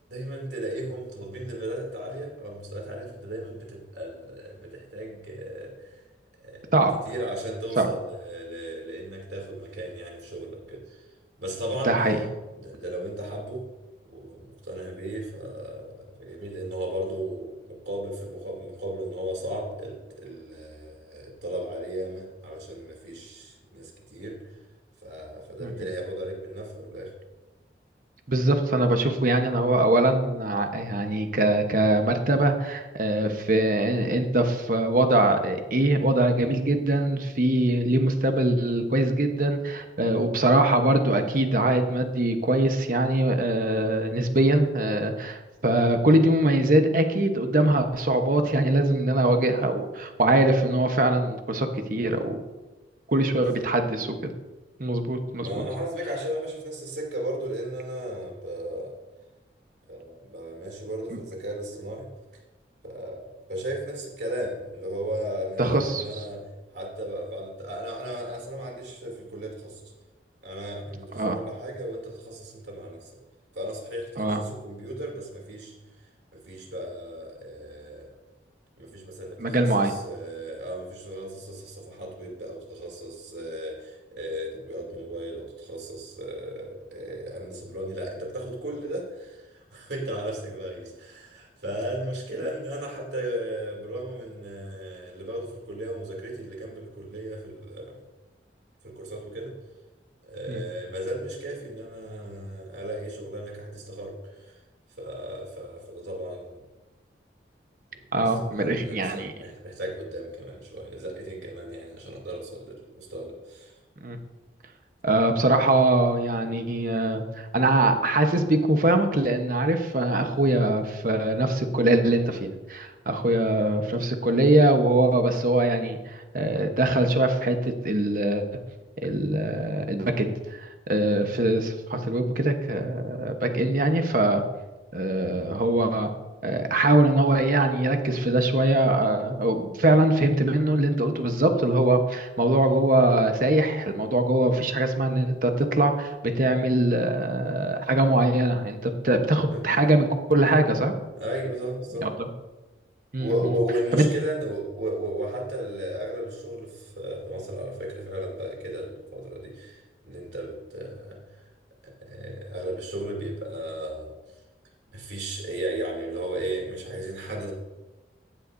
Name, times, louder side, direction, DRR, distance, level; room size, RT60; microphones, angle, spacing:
voice 1, 0.1-6.0 6.4-6.6 7.0-11.1 11.4-11.9 12.6-13.7 14.1-24.4 25.0-27.1 53.3-53.7 55.4-59.0 59.9-62.1 62.8-66.4 66.7-69.9 70.4-73.1 73.5-75.7 76.3-78.1 78.8-98.0 98.8-99.5 100.2-104.6 105.0-106.6 108.1-113.8 135.2-135.4 149.5-149.6 151.2-152.1 153.2-161.5 161.8-164.1 164.9-167.5, right 1 dB, 70° right, -1 dB, 2.8 m, -35 dB
voice 2, 11.8-12.2 25.6-25.7 28.3-52.4 53.1-54.1 54.8-55.6 65.6-66.0 71.1-71.4 74.2-74.4 79.4-79.9 100.5-100.6 108.1-109.3 114.0-114.2 115.0-128.5 129.0-134.4 134.9-136.1 136.4-150.9 152.0-152.3 153.1-153.4 153.9-154.1, right 1 dB, 50° right, 6 dB, 1.0 m, -22 dB
14.5 x 9.7 x 2.7 m, 1.1 s
head